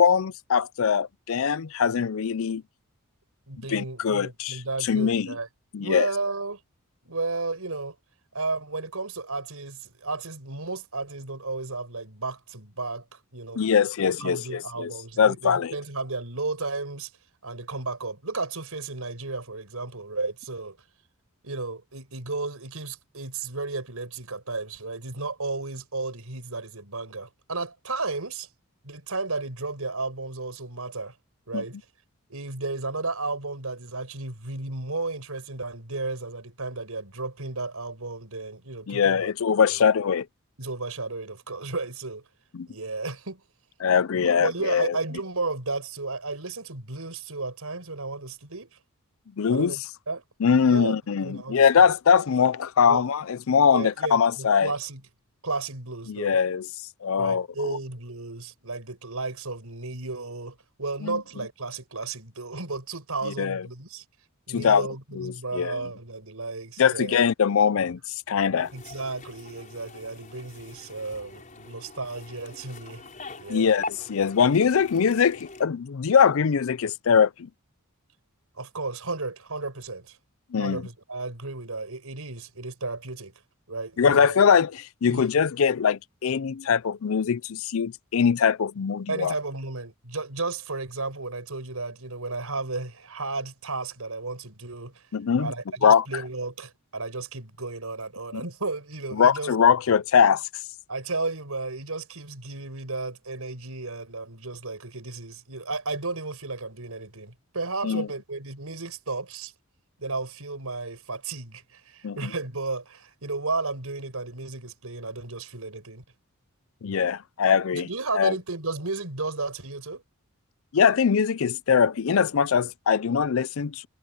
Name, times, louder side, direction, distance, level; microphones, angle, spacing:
voice 1, 0.0-2.6 3.7-5.3 5.7-6.1 13.6-14.9 15.2-15.8 31.5-31.6 38.9-40.3 42.5-42.7 43.8-45.0 49.4-49.8 50.4-54.7 56.1-56.7 57.0-57.8 61.0-61.2 63.2-63.6 64.5-64.9 65.2-65.8 66.8-68.0 68.3-68.7 73.5-77.5 80.5-80.8 84.0-89.3 95.1-95.5 95.8-96.0 98.3-98.4 99.1-100.4 107.8-108.1 112.0-112.3 116.8-117.9 118.1-118.3 120.7-123.9, left 6 dB, 65° left, 0.5 m, -22 dB
voice 2, 3.5-5.5 5.8-6.6 7.0-7.9 8.3-13.0 13.3-13.7 14.2-17.1 17.4-20.8 21.4-28.5 28.8-31.1 31.5-31.8 32.3-39.3 40.6-42.2 42.7-43.4 44.3-48.7 49.5-49.8 50.1-50.2 50.7-51.6 52.9-53.0 53.7-55.0 55.4-56.4 57.2-64.0 64.5-67.2 68.7-73.1 73.4-73.7 78.6-80.2 80.6-83.3 83.7-84.4 85.1-85.2 89.1-95.0 95.4-99.5 100.9-109.5 110.0-116.0 117.7-120.0, right 3 dB, 85° right, 5.2 m, -33 dB
sound 1, 68.6-75.7, left 3 dB, 35° left, 5.1 m, -43 dB
head